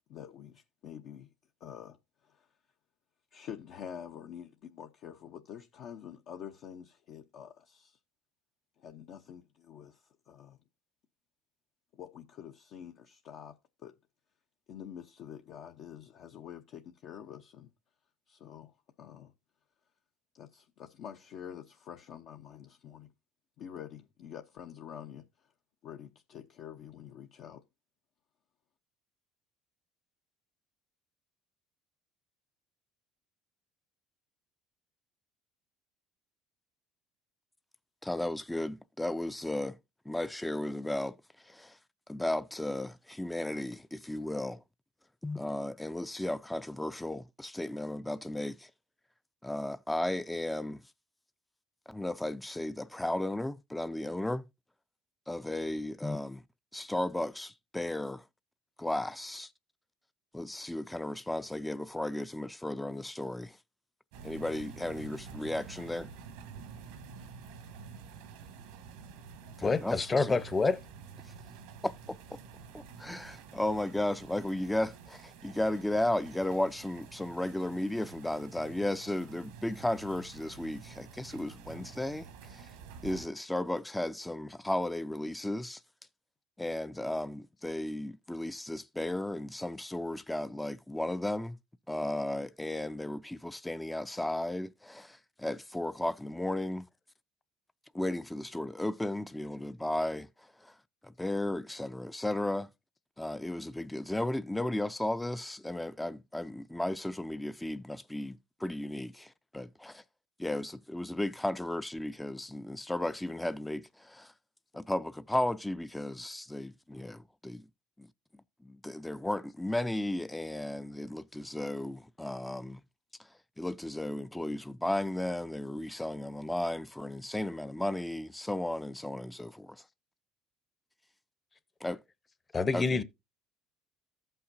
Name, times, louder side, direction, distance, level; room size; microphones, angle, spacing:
voice 1, 0.1-1.3 1.6-2.0 2.2-2.5 3.3-8.0 8.8-10.6 11.9-14.0 14.7-17.7 18.3-19.3 20.3-23.1 23.6-25.3 25.8-27.6, left 9 dB, 60° left, 0.7 m, -47 dB
voice 2, 38.0-39.8 40.1-41.8 42.1-44.6 45.2-48.7 49.4-50.8 51.9-54.5 55.3-56.4 56.7-58.3 58.8-59.5 60.3-63.6 64.2-66.1 69.6-70.4 71.2-71.3 71.8-72.4 72.7-82.7 83.0-85.8 86.6-91.6 91.9-96.9 97.9-100.8 101.0-102.7 103.2-110.0 110.4-114.3 114.7-117.7 118.0-118.1 118.3-122.8 123.2-129.9 131.8-132.0 132.7-133.0, left 1 dB, 5° left, 0.4 m, -35 dB
sound 1, 64.1-83.3, right 5 dB, 85° right, 1.4 m, -49 dB
voice 3, 69.6-70.8 132.5-133.0, left 4 dB, 25° left, 0.8 m, -27 dB
14.5 x 5.7 x 2.6 m
supercardioid pair, 95°, 0 cm